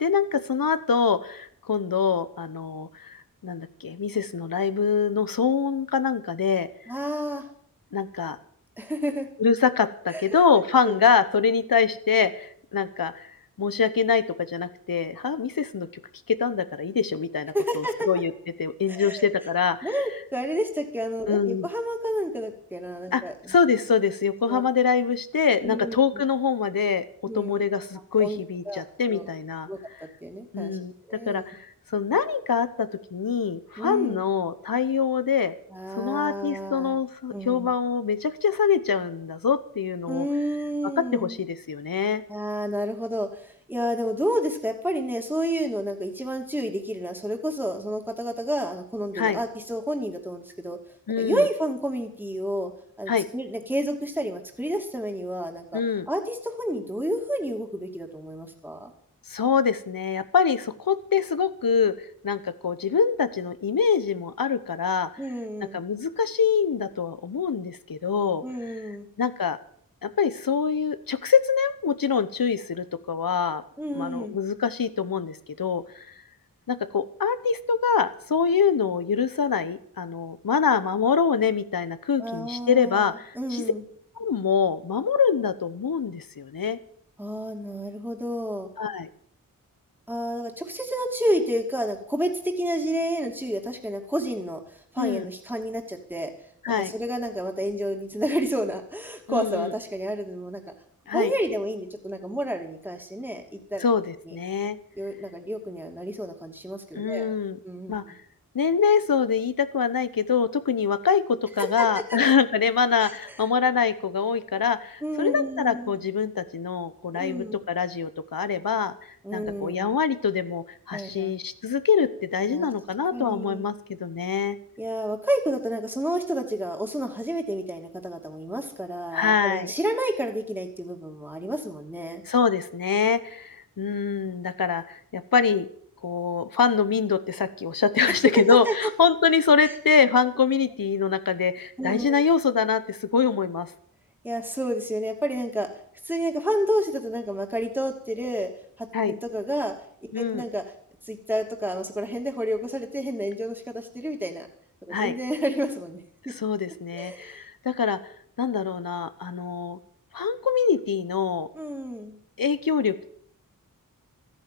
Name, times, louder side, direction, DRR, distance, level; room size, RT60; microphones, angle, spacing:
voice 1, 0.0-3.2 3.4-6.7 7.9-8.4 9.4-13.3 13.6-15.9 16.3-18.3 18.6-20.0 21.3-21.7 23.1-23.2 23.5-27.0 27.3-29.7 30.5-30.9 31.3-31.7 31.9-35.5 36.0-40.3 41.1-42.2 49.2-49.4 51.1-51.4 53.1-53.2 55.7-56.1 59.3-61.9 62.2-65.1 65.7-68.4 69.2-69.6 70.0-73.6 73.9-76.1 76.7-83.6 84.2-86.8 88.8-89.1 95.0-95.3 96.6-96.9 99.3-99.7 101.1-101.3 103.8-104.8 106.9-107.6 107.9-108.0 108.5-118.9 119.3-124.6 129.1-129.7 132.3-135.7 136.0-143.7 148.9-149.1 150.1-150.4 154.9-155.1 156.4-158.0 158.4-159.8 160.1-161.5 162.4-163.1, left 6 dB, 75° left, 14 dB, 1.0 m, -24 dB
voice 2, 6.9-7.5 8.8-9.3 10.1-10.4 10.8-11.0 17.5-18.2 18.9-19.3 19.8-23.5 24.5-24.6 25.6-26.2 27.3-27.6 28.2-28.4 28.7-28.8 29.1-29.3 29.7-30.8 31.0-31.4 33.8-34.2 35.7-37.0 37.3-37.7 40.1-41.4 42.3-50.8 51.2-52.7 53.0-55.8 56.1-58.9 65.2-65.8 68.4-69.1 73.8-74.4 82.2-83.8 87.2-88.7 90.1-96.3 96.8-100.6 101.1-103.8 104.3-104.4 105.0-107.3 107.6-108.2 111.8-112.2 113.0-113.4 115.0-116.0 117.1-117.6 119.2-119.9 120.9-121.4 122.5-122.7 123.1-123.6 124.8-132.2 138.5-138.7 139.6-139.7 141.8-142.2 144.2-145.7 146.0-148.5 148.8-149.7 150.0-150.6 151.0-154.5 154.9-156.3 156.9-157.4 161.5-162.2, equal, 5° right, 3 dB, 2.7 m, -30 dB
14.0 x 9.8 x 7.7 m, 0.63 s
wide cardioid pair, 70°, 35 cm